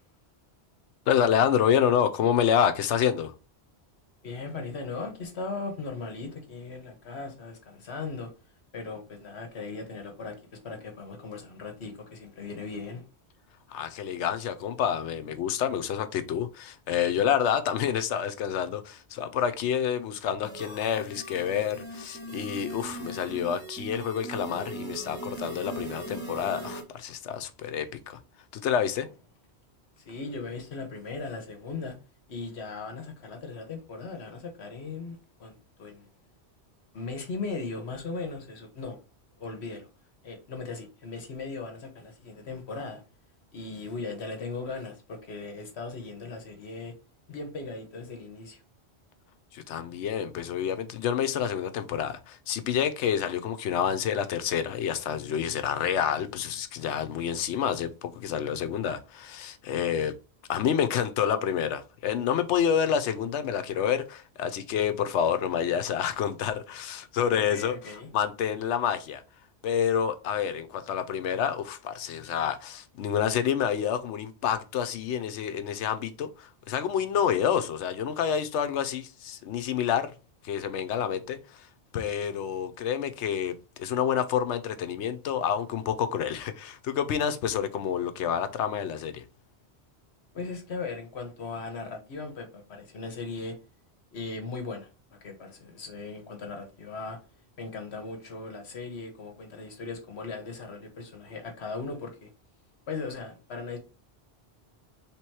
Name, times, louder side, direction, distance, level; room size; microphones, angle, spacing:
voice 1, 1.1-3.3 13.7-28.2 28.5-29.1 49.5-60.1 60.5-69.2 69.6-80.1 80.4-81.7 81.9-89.2, left 8 dB, 85° left, 0.9 m, -28 dB
voice 2, 4.2-8.3 8.7-13.0 30.0-32.0 32.3-36.1 36.9-39.0 39.4-39.9 40.2-43.0 43.5-46.9 47.3-48.6 67.3-68.1 90.3-93.6 94.1-97.2 97.6-102.3 102.9-103.8, left 4 dB, 70° left, 1.2 m, -38 dB
sound 1, 20.4-26.8, right 2 dB, 10° left, 1.3 m, -39 dB
3.4 x 3.0 x 4.5 m
omnidirectional pair, 1.2 m